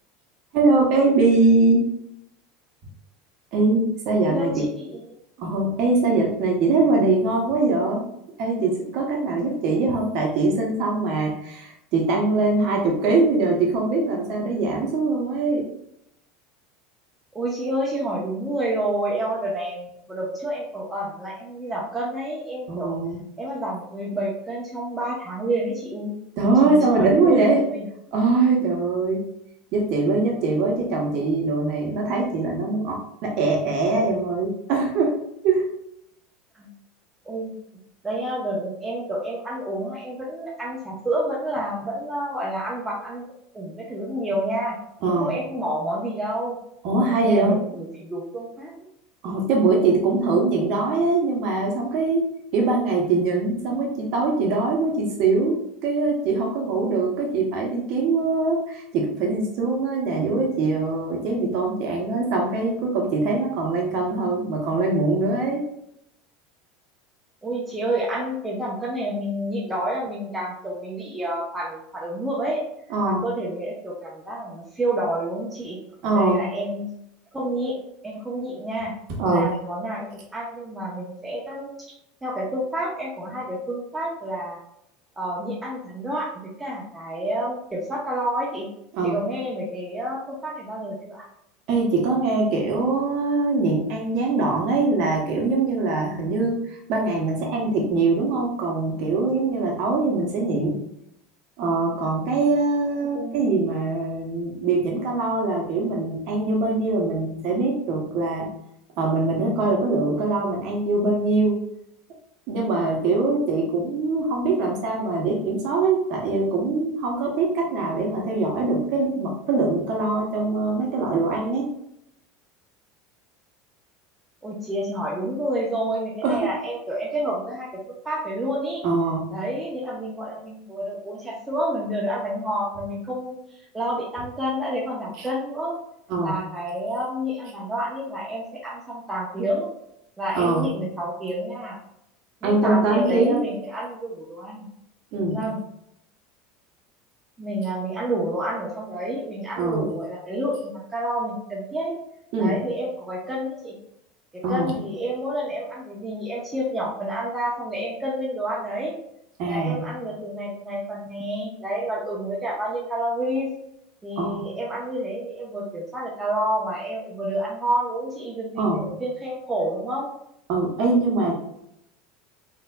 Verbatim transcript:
Hello baby. Ê, sao dạo này Hello chị chị. ờ, ê, sao dạo này chị thấy body ngon quá vậy? Ê, chị có cách nào giúp chị với không? Tại chị sinh xong mà chị tăng lên hai chục ký, bây giờ chị không biết làm sao để giảm xuống luôn ấy. Ôi chị ơi, chị hỏi đúng người rồi. Em ơi, đợt này vừa đợt trước em ở ẩn là em đi giảm cân ấy. Em Ồ, kiểu em mà giảm được mười bảy cân trong ba tháng liền đấy chị. trời ơi, Chị sao chị mà hỏi đỉnh đúng quá người vậy? rồi. Ôi trời ơi, giúp chị với, giúp chị với chứ chồng chị đồ này nó thấy chị là nó nó, nó ẻ ẻ em ơi. Ôi, đây á, đợt em kiểu em ăn uống em vẫn ăn trà sữa, vẫn là vẫn ờ, gọi là ăn vặt ăn ủng cái thứ rất nhiều nha. Ờ, Chứ không em không bỏ món gì đâu. ủa hay Nên vậy là không? kiểu thử chỉ đúng phương pháp. Ờ, chứ bữa chị cũng thử nhịn đói á, nhưng mà xong cái kiểu ban ngày chị nhịn, xong cái chị tối chị đói quá chị xỉu, cái ờ, chị không có ngủ được, cái chị phải đi kiếm ờ, chị phải đi xuống ờ, nhà dưới chị ờ, chén mì tôm chị ăn á, xong cái cuối cùng chị thấy nó còn lên cân hơn mà còn lên bụng nữa ấy. Ôi chị ơi, ăn cái giảm cân này là mình nhịn đói là mình càng kiểu mình bị ờ, phản phản ứng ngược ấy, Ờ, và cơ thể mình sẽ kiểu cảm giác là nó siêu đói đúng không chị? ờ, Đây là em không nhịn, em không nhịn nha, ờ, là món nào em cũng ăn, nhưng mà mình sẽ theo theo cái phương pháp. Em có hai cái phương pháp là uh, nhịn ăn gián đoạn với cả cái ờ, kiểm soát calo ấy chị. ờ. Chị có nghe về cái ờ, phương pháp này bao giờ chưa ạ? Ê, chị có nghe kiểu ờ, nhịn ăn gián đoạn ấy là kiểu giống như là hình như ban ngày mình sẽ ăn thiệt nhiều đúng không? Còn kiểu giống như là tối thì mình sẽ nhịn. Ờ, còn cái ờ, Ừ. cái gì mà điều chỉnh calo là kiểu mình ăn vô bao nhiêu là mình sẽ biết được là ờ, mình mình phải coi là cái lượng calo mình ăn vô bao nhiêu, nhưng mà kiểu chị cũng không biết làm sao mà để kiểm soát ấy, tại cũng không có biết cách nào để mà theo dõi được cái mật cái lượng calo trong ờ, mấy cái loại đồ ăn ấy. Ôi chị ơi, chị hỏi đúng người rồi. Mấy cái này là em kiểu em kết hợp với hai cái phương pháp đấy luôn ý. Ờ, Đấy, nghĩa là mình gọi là mình vừa được uống trà sữa, mình vừa được ăn bánh ngọt, mà mình không lo bị tăng cân, đã đến còn giảm cân nữa. ờ, Là cái um, nhịn ăn gián đoạn ý, là em sẽ ăn trong tám tiếng, và em ờ, nhịn mười sáu tiếng nha. Nhưng ăn trong tám tám tiếng đấy là tiếng mình sẽ ăn đủ đồ ăn. Ừ. Vâng, mình là mình ăn đủ đồ ăn ở trong đấy, mình Ờ, ăn đủ gọi là cái lượng mà calo mình cần thiết ấy. ừ. Đấy thì em có cái cân ấy chị. Cái Ờ, cân thì em mỗi lần em ăn cái gì em chia nhỏ phần ăn ra, xong rồi em cân lên đồ ăn đấy, là em à, ăn được từng này từng này phần này đấy, và ứng với cả bao nhiêu calories. Thì ờ, em ăn như thế thì em vừa kiểm soát được calo mà em vừa được ăn ngon đúng không chị, việc ờ, gì phải kiêng khem khổ đúng không? ờ. Ê, nhưng mà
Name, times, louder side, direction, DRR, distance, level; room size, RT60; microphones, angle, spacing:
voice 1, 0.5-1.8 3.5-4.6 5.4-8.0 8.4-15.7 22.7-23.2 26.4-27.6 28.1-29.3 29.7-35.1 35.4-35.7 45.0-45.4 46.8-47.6 49.2-52.2 52.5-65.6 72.9-73.3 76.0-76.4 79.1-79.5 88.9-89.2 91.7-100.8 101.6-108.5 109.0-111.6 112.5-121.7 126.2-126.5 128.8-129.4 135.2-135.3 136.1-136.4 140.3-140.7 142.4-143.4 145.1-145.5 149.6-149.9 152.3-152.6 154.4-154.8 159.4-159.9 164.2-164.5 168.6-168.9 170.5-171.3, right 3 dB, 55° right, 0 dB, 1.0 m, -22 dB
voice 2, 4.3-5.0 17.3-22.9 23.4-26.1 26.7-27.8 36.6-36.7 37.2-37.5 38.0-44.7 45.1-46.6 47.0-48.7 67.4-72.6 73.0-75.8 76.0-76.8 77.3-77.8 78.0-78.9 79.3-81.7 82.2-84.6 85.2-88.7 89.0-91.3 103.1-103.4 124.4-128.8 129.3-133.4 133.7-135.8 136.2-139.7 140.2-141.8 142.4-144.7 145.3-145.6 147.4-152.0 152.4-153.7 154.3-158.9 159.5-163.5 164.0-170.1, right 1 dB, 15° right, -4 dB, 0.9 m, -29 dB
4.1 x 3.2 x 2.3 m, 0.76 s
figure-of-eight pair, 75°, 0 cm